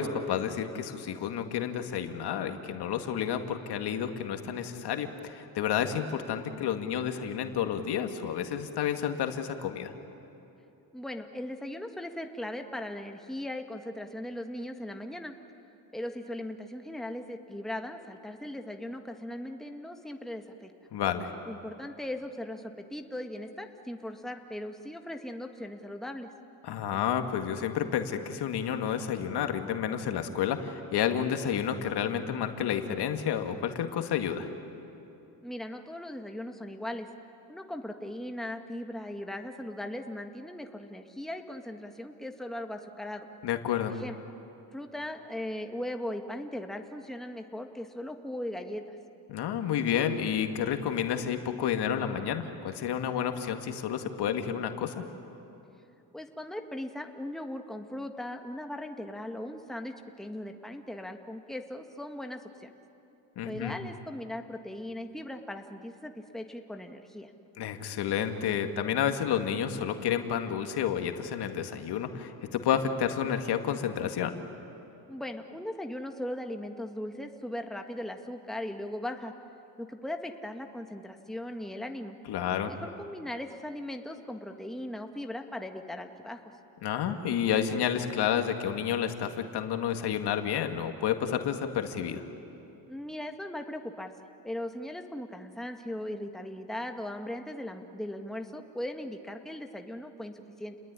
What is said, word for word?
los papás decir que sus hijos no quieren desayunar y que no los obligan porque han leído que no es tan necesario. ¿De verdad es importante que los niños desayunen todos los días o a veces está bien saltarse esa comida? Bueno, el desayuno suele ser clave para la energía y concentración de los niños en la mañana, pero si su alimentación general es equilibrada, saltarse el desayuno ocasionalmente no siempre les afecta. Vale. Lo importante es observar su apetito y bienestar sin forzar, pero sí ofreciendo opciones saludables. Ah, pues yo siempre pensé que si un niño no desayuna, rinde menos en la escuela. ¿Y hay algún desayuno que realmente marque la diferencia o cualquier cosa ayuda? Mira, no todos los desayunos son iguales. Uno con proteína, fibra y grasas saludables mantienen mejor energía y concentración que solo algo azucarado. De Por acuerdo. ejemplo, fruta, eh, huevo y pan integral funcionan mejor que solo jugo y galletas. Ah, muy bien. ¿Y qué recomiendas si hay poco dinero en la mañana? ¿Cuál sería una buena opción si solo se puede elegir una cosa? Pues cuando hay prisa, un yogur con fruta, una barra integral o un sándwich pequeño de pan integral con queso son buenas opciones. Lo Ujú. ideal es combinar proteína y fibra para sentirse satisfecho y con energía. Excelente. También a veces los niños solo quieren pan dulce o galletas en el desayuno. Esto puede afectar su energía o concentración. Bueno, un desayuno solo de alimentos dulces sube rápido el azúcar y luego baja, lo que puede afectar la concentración y el ánimo. Claro. Mejor combinar esos alimentos con proteína o fibra para evitar altibajos. Ah, y hay señales claras de que a un niño le está afectando no desayunar bien o puede pasar desapercibido. Mira, es normal preocuparse, pero señales como cansancio, irritabilidad o hambre antes del, am- del almuerzo pueden indicar que el desayuno fue insuficiente.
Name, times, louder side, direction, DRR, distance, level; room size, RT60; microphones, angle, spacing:
voice 1, 0.0-9.9 20.9-21.3 26.6-34.5 43.4-44.0 49.3-55.1 63.4-63.8 67.6-74.3 82.3-82.7 86.8-92.3, left 8 dB, 65° left, 6 dB, 2.2 m, -30 dB
voice 2, 10.9-15.3 15.9-20.7 21.5-26.3 35.4-37.1 37.5-43.3 43.8-44.2 44.7-49.0 56.1-62.7 63.4-67.3 75.1-79.3 79.8-82.2 82.7-86.4 92.8-94.1 94.4-100.8, left 1 dB, ahead, 4 dB, 1.7 m, -38 dB
30.0 x 20.5 x 9.8 m, 2.9 s
cardioid pair, 95°, 43 cm